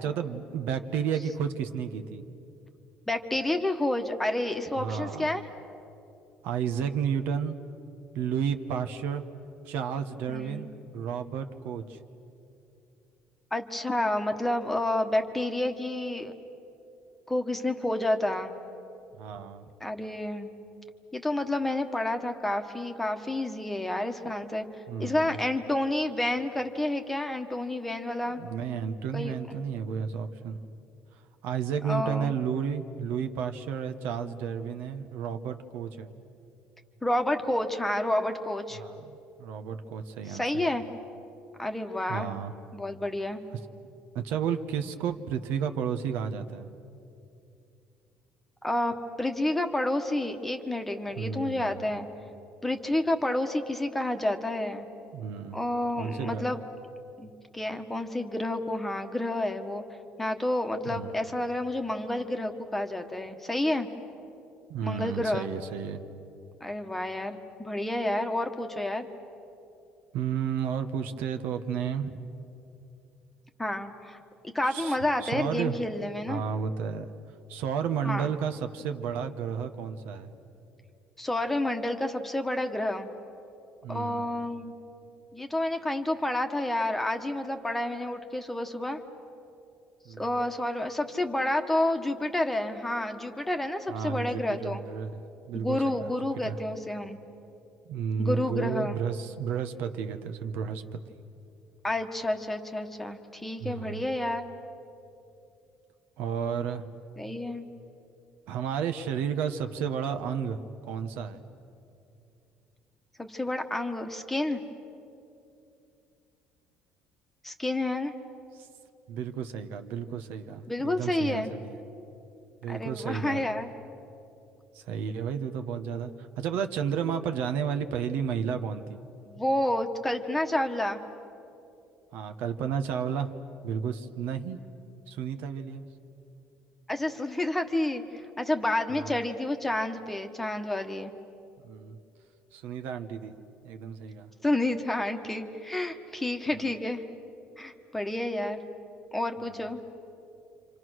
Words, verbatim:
अच्छा तो बैक्टीरिया की खोज किसने की थी? बैक्टीरिया की खोज, अरे इसमें ऑप्शंस क्या है? हाँ। Isaac Newton, Louis Pasteur, Charles Darwin, हम्म। Robert Koch. अच्छा, मतलब बैक्टीरिया की को किसने खोजा था? हाँ। अरे, ये तो मतलब मैंने पढ़ा था, काफी काफी इजी है यार इसका आंसर। इसका हम्म। एंटोनी वैन करके है क्या, एंटोनी वैन वाला? नहीं, एंटोनी कहीं। वैन तो नहीं है कोई ऐसा ऑप्शन। आइजैक न्यूटन है, लुई लुई पाश्चर है, चार्ल्स डार्विन है, रॉबर्ट कोच है। रॉबर्ट कोच, हाँ रॉबर्ट कोच। हाँ, रॉबर्ट कोच सही सही आंसर है। है। अरे वाह, हाँ। बहुत बढ़िया। अच- अच्छा बोल, किसको पृथ्वी का पड़ोसी कहा जाता है? आ, पृथ्वी का पड़ोसी। एक मिनट एक मिनट, ये तो मुझे हम्म। आता है। पृथ्वी का पड़ोसी किसे कहा जाता है? हम्म। आ, कौन से ग्रह को? मतलब क्या, कौन से ग्रह को? हाँ ग्रह है वो। यहाँ तो मतलब हम्म। ऐसा लग रहा है मुझे, मंगल ग्रह को कहा जाता है, सही है। मंगल हम्म, ग्रह। सही है सही है। अरे वाह यार, बढ़िया यार, और पूछो यार। हम्म, और पूछते तो अपने। हाँ, काफी स- मजा आता है यार सौर। गेम खेलने में ना। हाँ वो तो है। सौर हाँ, मंडल का सबसे बड़ा ग्रह कौन सा है? सौर मंडल का सबसे बड़ा ग्रह। हम्म। अ, ये तो मैंने कहीं तो पढ़ा था यार, आज ही मतलब पढ़ा है मैंने उठ के सुबह सुबह। हम्म। सौर सबसे बड़ा तो जुपिटर है, हाँ जुपिटर है ना सबसे हाँ, बड़ा ग्रह तो। जुपिटर। बिल्कुल गुरु, सही कहा, गुरु जुपिटर। कहते हैं उसे हम। हम्म, गुरु गुरु ग्रह। बृहस बृहस्पति कहते हैं उसे, बृहस्पति। अच्छा अच्छा अच्छा अच्छा, ठीक है, हम्म। बढ़िया यार। और सही है। हमारे शरीर का सबसे बड़ा अंग कौन सा है? सबसे बड़ा अंग, स्किन। स्किन है ना? बिल्कुल सही कहा, बिल्कुल सही कहा, बिल्कुल एकदम सही सही है। आंसर दिया है। अरे बिल्कुल सही वाह कहा। यार। सही है भाई, तू तो बहुत ज्यादा। अच्छा बता, चंद्रमा पर जाने वाली पहली महिला कौन थी? वो कल्पना चावला। हाँ, कल्पना चावला। बिल्कुल स- नहीं, सुनीता विलियम्स। अच्छा, सुनीता थी। अच्छा, बाद में हाँ। चढ़ी थी वो चांद पे, चांद वाली। हम्म, सुनीता आंटी थी। एकदम सही कहा। सुनीता आंटी। ठीक है ठीक हम्म। है। बढ़िया यार, और पूछो।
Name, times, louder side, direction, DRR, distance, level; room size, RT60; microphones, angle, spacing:
voice 1, 0.0-2.2 4.7-5.3 6.4-7.6 8.1-9.2 9.7-12.0 19.2-19.7 23.9-24.1 24.9-25.4 28.4-30.6 31.4-36.1 38.8-39.0 39.4-40.7 42.1-42.5 44.1-46.7 51.2-51.9 55.1-55.6 56.0-56.6 61.0-61.1 64.7-66.0 70.1-72.2 74.6-75.8 76.3-77.1 77.5-80.3 83.8-84.4 90.0-90.3 93.9-96.1 96.4-96.6 97.9-101.0 103.6-104.0 106.2-106.9 108.5-110.6 110.9-111.4 118.6-118.7 119.1-121.7 122.6-123.4 124.7-129.0 132.1-133.4 133.6-134.6 135.1-135.8 138.9-139.2 141.6-142.0 142.5-143.3 143.6-144.3 146.5-146.7 149.4-149.6, right 7 dB, 80° right, 8 dB, 1.3 m, -32 dB
voice 2, 3.1-5.4 10.3-10.7 13.5-16.3 17.3-18.5 19.8-20.5 21.1-24.6 25.0-28.4 29.1-29.6 31.8-32.4 37.0-38.8 40.3-40.8 41.6-42.3 42.7-43.4 48.6-52.1 52.6-54.9 55.5-56.6 57.2-59.8 60.2-63.9 64.8-65.5 66.6-69.1 73.6-74.2 74.5-76.4 78.0-78.3 81.2-83.1 83.9-84.7 85.3-89.0 90.2-94.8 95.5-97.2 98.2-99.0 101.8-104.5 107.2-107.6 113.2-114.6 117.4-118.1 120.7-121.5 122.7-123.7 129.2-131.0 136.9-141.1 144.4-147.0 147.6-148.6 149.1-149.8, left 1 dB, 5° left, 5 dB, 1.2 m, -29 dB
29.5 x 26.0 x 6.4 m, 2.7 s
cardioid pair, 155°, 3 cm